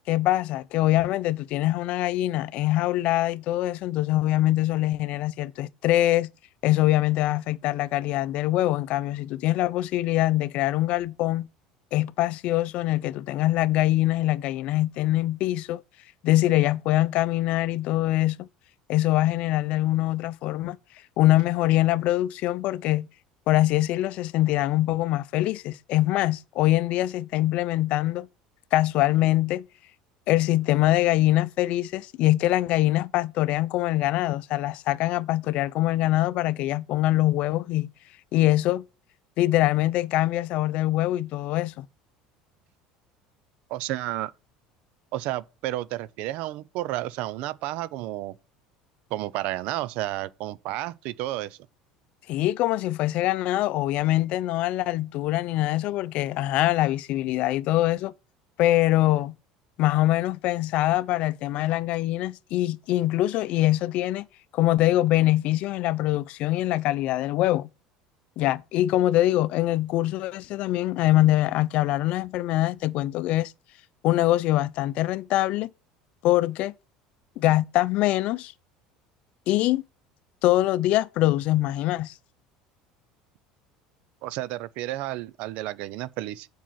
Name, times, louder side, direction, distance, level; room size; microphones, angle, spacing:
voice 1, 0.1-6.3 6.6-11.5 11.9-15.8 16.2-18.5 18.9-20.8 21.2-23.1 23.5-28.3 28.7-29.6 30.3-37.9 38.3-38.8 39.4-41.9 52.3-58.1 58.6-59.3 59.8-64.2 64.5-67.7 68.4-73.5 74.0-75.7 76.2-76.7 77.4-78.5 79.5-79.8 80.4-82.1, left 15 dB, 60° left, 0.5 m, -23 dB
voice 2, 43.7-44.3 45.1-48.4 49.1-51.6 84.2-86.5, right 15 dB, 65° right, 0.6 m, -31 dB
7.5 x 5.6 x 5.7 m
supercardioid pair, 110°, 2 cm